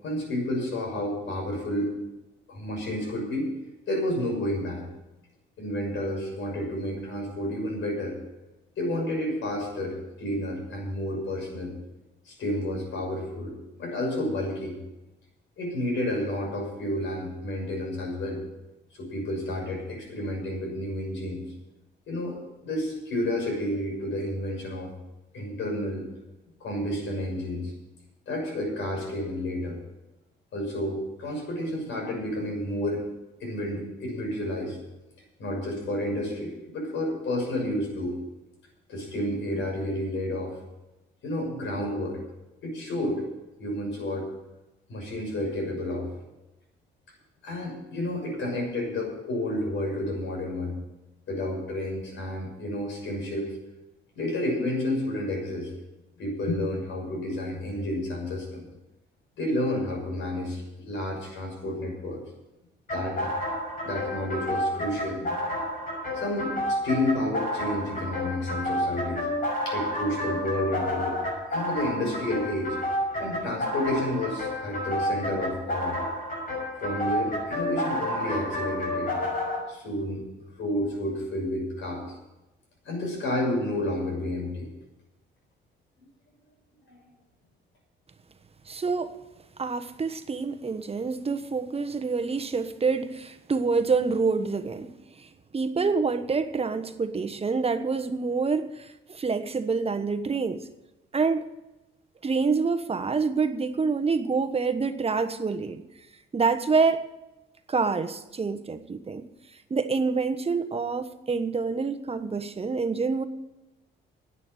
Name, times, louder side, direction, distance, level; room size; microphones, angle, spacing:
voice 1, 0.0-1.9 2.5-3.5 3.9-4.8 5.6-8.2 8.8-11.7 12.2-14.8 15.6-18.4 18.9-21.4 22.1-24.9 25.3-26.1 26.6-27.7 28.3-29.8 30.5-33.0 33.4-34.8 35.4-38.2 38.9-40.6 41.2-42.2 42.6-43.2 43.6-44.3 44.9-46.1 47.4-50.8 51.3-53.5 54.1-55.7 56.2-58.7 59.4-62.2 62.9-63.3 63.8-65.4 66.1-69.3 69.6-71.2 71.5-72.8 73.2-76.0 76.8-79.2 79.7-80.2 80.6-82.1 82.8-84.7 86.9-87.0, left 1 dB, 70° left, 6.5 m, -30 dB
sound 1, 62.9-79.6, left 1 dB, 45° left, 5.9 m, -30 dB
voice 2, 88.7-89.1 89.6-94.9 95.2-100.7 101.1-101.5 102.2-105.8 106.3-107.1 107.7-109.2 109.7-113.2, right 4 dB, 30° right, 1.2 m, -27 dB
10.5 x 8.7 x 9.9 m
cardioid pair, 90°, 20 cm